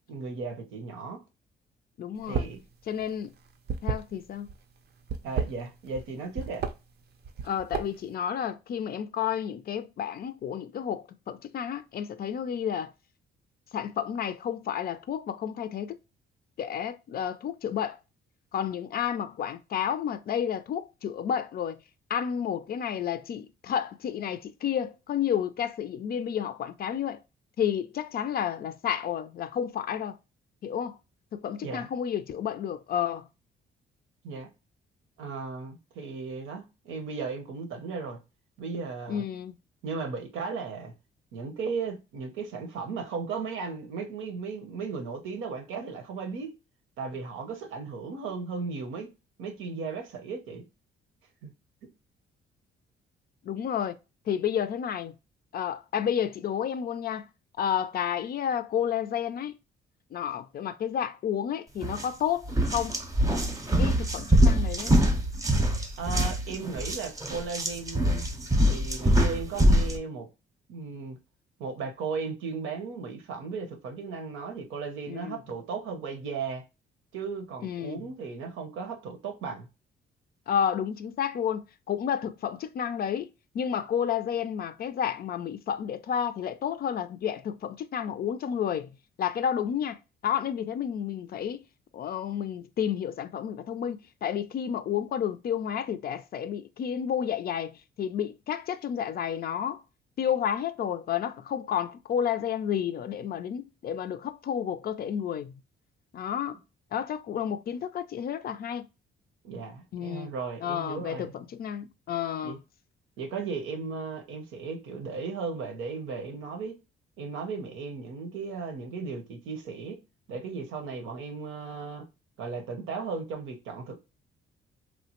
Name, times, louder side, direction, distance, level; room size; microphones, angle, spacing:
voice 1, 0.1-1.2 2.2-2.6 5.2-6.7 31.6-31.9 34.2-34.5 35.2-38.2 38.6-39.2 39.8-40.9 41.3-46.5 47.0-49.1 49.4-50.6 51.4-51.5 51.8-51.9 66.0-68.3 68.7-70.3 70.7-71.2 71.6-76.6 77.1-79.7 109.4-111.3 112.4-112.6 113.2-116.8 117.2-120.0 120.3-122.1 122.4-124.0, right 5 dB, 90° right, 0.8 m, -36 dB
voice 2, 2.0-2.5 2.9-3.3 3.8-4.5 7.4-12.9 13.7-16.0 16.6-18.0 18.5-21.8 22.1-27.2 27.6-30.2 30.6-31.0 31.3-33.3 39.1-39.5 53.4-54.0 54.3-55.1 55.5-57.3 57.6-59.6 60.1-63.0 63.8-65.0 75.1-75.4 77.6-78.0 80.5-83.3 83.5-88.9 89.2-91.7 91.9-99.8 100.2-105.6 106.1-106.6 106.9-108.9 109.9-110.3 110.6-112.6, left 9 dB, 50° left, 0.4 m, -31 dB
sound 1, 2.2-2.6 2.9-4.5 5.0-6.1 6.3-6.7 7.2-8.1, right 6 dB, 55° right, 0.5 m, -31 dB
sound 2, 61.8-62.1 62.5-70.0, equal, 15° right, 0.6 m, -24 dB
3.1 x 2.1 x 2.9 m
cardioid pair, 90°, 20 cm